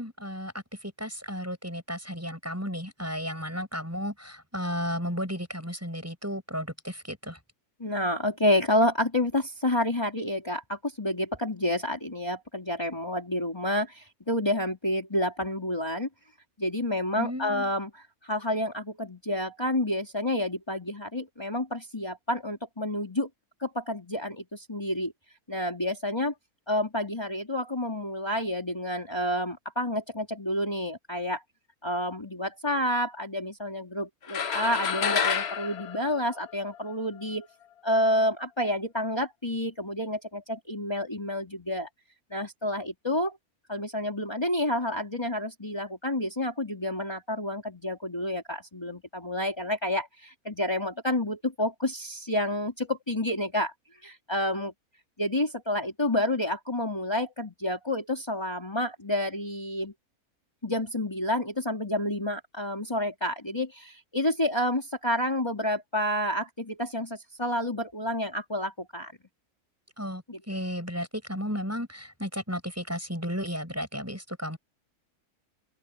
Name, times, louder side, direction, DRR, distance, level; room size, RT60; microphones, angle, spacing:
voice 1, 0.0-7.4 17.2-17.7 70.0-74.6, equal, 10° right, 6.9 m, -34 dB
voice 2, 7.8-16.1 16.6-17.9 18.2-23.3 23.6-25.1 25.5-26.3 26.7-31.4 31.8-37.5 37.8-41.9 42.3-43.4 43.7-53.7 54.0-54.7 55.2-59.9 60.6-69.1 70.3-70.4, left 1 dB, 15° left, 3.7 m, -29 dB
sound 1, 34.3-36.9, left 7 dB, 45° left, 1.1 m, -29 dB
open air
omnidirectional pair, 1.6 m